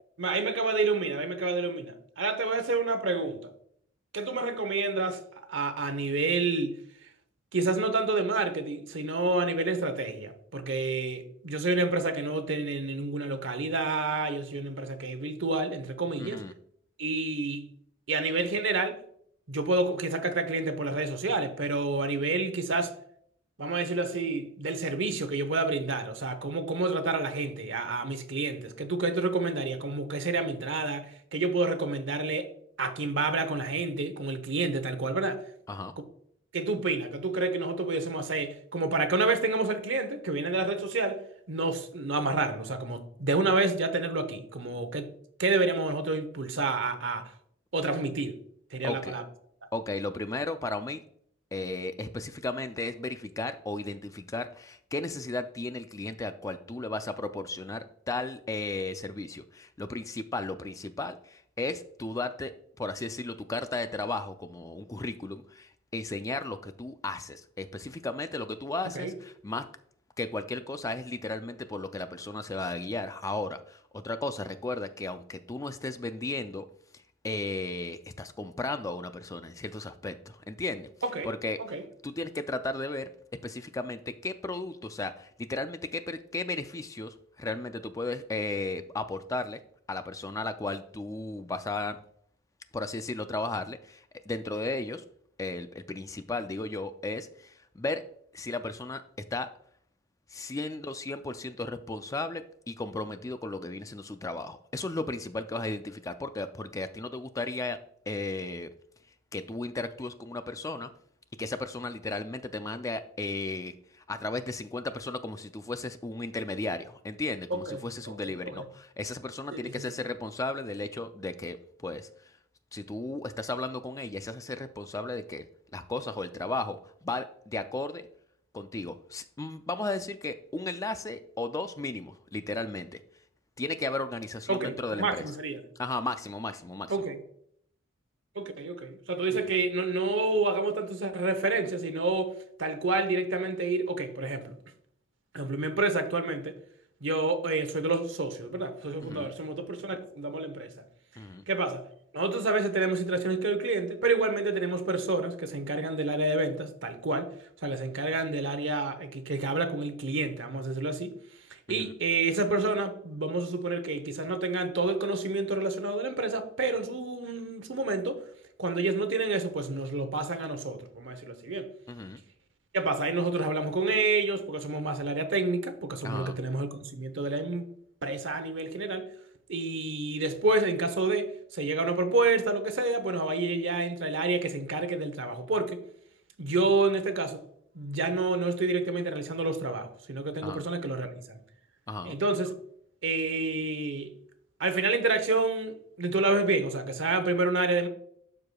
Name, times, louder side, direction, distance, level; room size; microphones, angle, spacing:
voice 1, 0.2-3.4 4.1-5.2 5.5-6.8 7.5-16.4 17.0-17.7 18.1-19.0 19.5-22.9 23.6-32.5 32.8-35.4 36.5-41.2 41.5-45.1 45.4-47.3 47.7-48.3 48.7-49.2 68.9-69.1 81.0-81.3 81.6-81.8 117.5-118.1 118.4-118.6 119.5-119.9 134.5-135.6 136.9-137.2 138.3-144.5 145.3-146.5 147.0-150.7 151.5-151.9 152.1-157.3 157.6-161.1 161.7-168.2 168.6-171.7 172.7-177.6 178.0-179.1 179.5-185.8 186.4-187.4 187.7-191.4 192.0-192.5 193.0-194.1 194.6-197.9, right 3 dB, 75° right, 0.9 m, -29 dB
voice 2, 16.2-16.5 35.7-35.9 48.8-49.2 49.7-51.0 51.5-62.5 62.8-69.7 70.2-76.7 76.9-80.9 81.2-81.8 82.0-83.1 83.4-89.6 89.9-92.0 92.7-95.0 95.4-98.0 98.3-99.0 99.3-99.5 100.3-107.8 108.1-108.7 109.3-110.9 111.4-121.6 121.8-122.3 122.7-125.5 125.7-128.0 128.5-133.0 133.6-135.3 135.8-136.9 139.3-139.4 149.0-149.3 151.2-151.4 161.7-161.9 171.9-172.2 176.0-176.4 190.4-190.6 191.9-192.2, left 2 dB, 15° left, 0.3 m, -35 dB
12.0 x 4.8 x 2.3 m
head